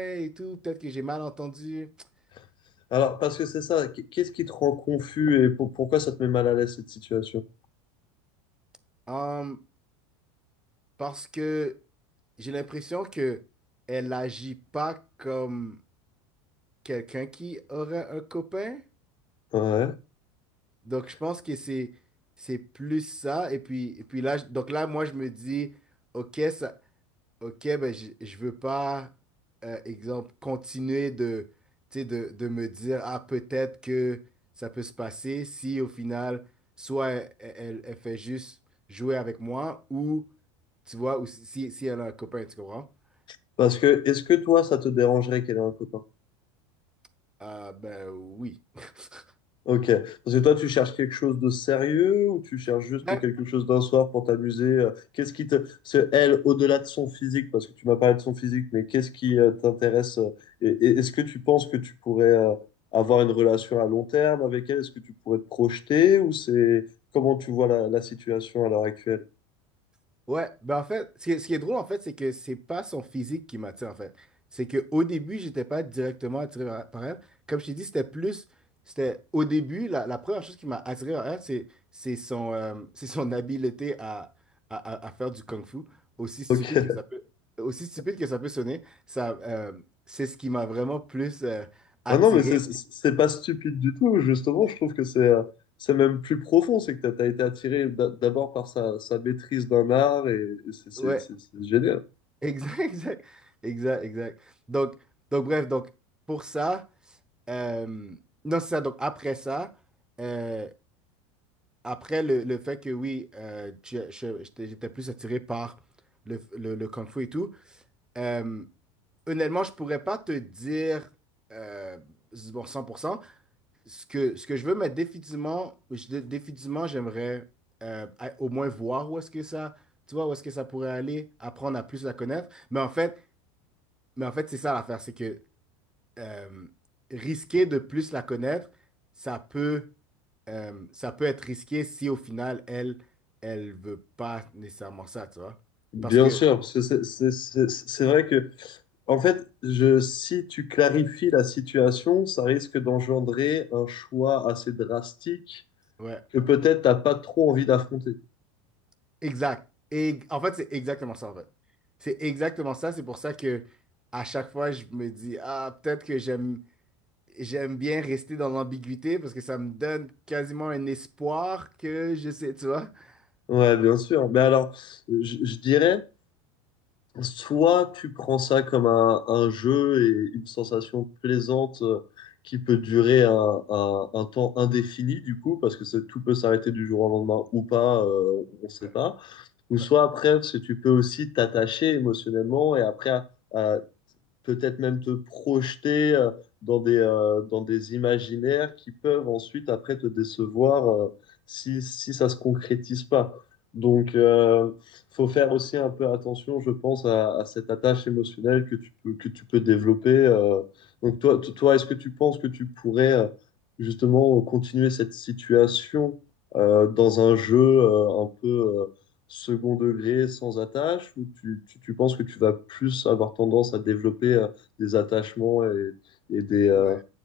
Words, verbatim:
et tout, peut-être que j'ai mal entendu. Alors, parce que c'est ça, qu'est-ce qui te rend confus et pour- pourquoi ça te met mal à l'aise cette situation? Hum, parce que j'ai l'impression que elle agit pas comme quelqu'un qui aurait un copain. Ouais, Donc, je pense que c'est c'est plus ça. Et puis, et puis là, je- donc là, moi, je me dis, OK, ça, OK, ben, je, je veux pas, euh, exemple, continuer de, tu sais, de, de me dire, ah, peut-être que ça peut se passer si au final, soit elle, elle- elle fait juste jouer avec moi ou, tu vois, ou si, si elle a un copain, tu comprends? parce que est-ce que toi, ça te dérangerait qu'elle ait un copain? Ah, ben oui. Ok, parce que toi, tu cherches quelque chose de sérieux ou tu cherches juste Ben, quelque chose d'un soir pour t'amuser? euh, Qu'est-ce qui te... C'est elle, au-delà de son physique, parce que tu m'as parlé de son physique, mais qu'est-ce qui euh, t'intéresse? euh, et, et est-ce que tu penses que tu pourrais euh, avoir une relation à long terme avec elle? Est-ce que tu pourrais te projeter ou c'est... Comment tu vois la, la situation à l'heure actuelle? ouais, ben en fait, ce qui est, ce qui est drôle, en fait, c'est que c'est pas son physique qui m'attire, en fait. C'est qu'au début, j'étais pas directement attiré par, par elle. Comme je t'ai dit, c'était plus, c'était au début, la, la première chose qui m'a attiré par elle, c'est c'est son, euh, c'est son habileté à, à, à- à faire du kung-fu. Aussi stupide que ça Ok, peut, aussi stupide que ça peut sonner, ça, euh, c'est ce qui m'a vraiment plus euh, ah non, mais c'est attiré. c'est pas stupide du tout. Justement, je trouve que c'est euh, c'est même plus profond. C'est que tu as été attiré d'a- d'abord par sa, sa maîtrise d'un art et, et c'est c'est- Ouais, c'est- c'est génial. exact, exact, exact, exact. Donc, donc bref, donc pour ça. Euh, non, c'est ça. Donc, après ça, euh, après le, le fait que oui, euh, je- je- j'étais j'étais plus attiré par le, le, le Kung Fu et tout, euh, honnêtement, je pourrais pas te dire euh, bon, cent pour cent. Ce que, ce que je veux, mais définitivement, je- définitivement j'aimerais euh, à- au moins voir où est-ce que ça, tu vois, où est-ce que ça pourrait aller, apprendre à plus la connaître. Mais en fait, mais en fait, c'est ça l'affaire, c'est que euh, risquer de plus la connaître, ça peut, euh, ça peut être risqué si au final, elle, elle veut pas nécessairement ça, tu vois. Parce Bien que, sûr, parce que c'est c'est- c'est- c'est vrai que, en fait, je, si tu clarifies la situation, ça risque d'engendrer un choix assez drastique ouais, que peut-être t'as pas trop envie d'affronter. exact. Et en fait, c'est exactement ça, en fait. C'est exactement ça. C'est pour ça que à chaque fois, je me dis, ah, peut-être que j'aime, j'aime bien rester dans l'ambiguïté parce que ça me donne quasiment un espoir que je sais, tu vois. Ouais, bien sûr. Mais alors, je, je dirais. Soit tu prends ça comme un, un jeu et une sensation plaisante euh, qui peut durer un, un, un temps indéfini du coup, parce que c'est- tout peut s'arrêter du jour au lendemain ou pas, euh, on ne sait Ouais, pas. Ou ouais, soit après, parce que tu peux aussi t'attacher émotionnellement et après euh, peut-être même te projeter euh, dans des, euh, dans des imaginaires qui peuvent ensuite après te décevoir euh, si, si ça se concrétise pas. Donc, euh, faut faire aussi un peu attention, je pense, à, à cette attache émotionnelle que tu peux, que tu peux développer. euh. Donc, toi, t- toi, est-ce que tu penses que tu pourrais euh, justement continuer cette situation euh, dans un jeu euh, un peu euh, second degré, sans attache, ou tu, tu, tu penses que tu vas plus avoir tendance à développer euh, des attachements et, et des, euh, ouais.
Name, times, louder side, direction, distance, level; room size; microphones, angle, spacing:
voice 1, 0.0-1.9 9.1-9.6 11.0-11.8 12.4-13.4 13.9-15.8 16.8-18.8 20.8-21.9 22.4-25.7 26.1-26.7 27.4-29.1 29.6-31.5 31.9-34.2 34.6-36.4 36.8-38.5 38.9-40.2 40.9-42.9 47.4-49.2 53.0-53.2 70.3-74.1 74.5-77.2 77.5-78.4 79.0-81.7 81.9-84.3 84.7-85.8 86.2-86.8 87.1-87.2 87.6-91.7 92.0-92.6 101.0-101.3 102.4-104.3 104.7-105.0 105.3-105.9 106.3-106.8 107.5-108.2 108.4-109.7 110.2-110.7 111.8-115.7 116.3-117.5 118.1-118.7 119.3-121.1 121.5-123.3 123.9-127.4 127.8-129.7 130.1-133.2 134.2-135.4 136.2-136.7 137.1-138.7 139.2-139.9 140.5-143.0 143.4-145.5 146.0-146.4 156.0-156.2 159.2-159.6 159.9-161.4 162.0-163.6 164.1-166.6 167.3-173.1 188.8-188.9 189.8-189.9 226.8-226.9, right 1 dB, 5° right, 0.9 m, -31 dB
voice 2, 2.9-7.4 19.5-19.9 43.6-46.0 49.7-60.3 60.6-62.7 62.9-64.9 65.3-66.8 67.1-69.2 86.5-87.0 92.1-95.5 95.8-101.1 101.5-102.0 145.9-148.8 149.1-155.6 156.3-158.2 173.5-176.1 177.2-189.4 189.7-193.3 193.5-193.8 194.5-198.8 199.0-201.1 201.5-203.4 203.7-204.7 205.2-210.7 211.0-213.3 213.8-216.2 216.5-218.9 219.3-221.6 221.9-224.5 224.8-225.9 226.3-227.0, left 10 dB, 30° left, 0.8 m, -23 dB
8.9 x 7.3 x 4.2 m
supercardioid pair, 130°, 15 cm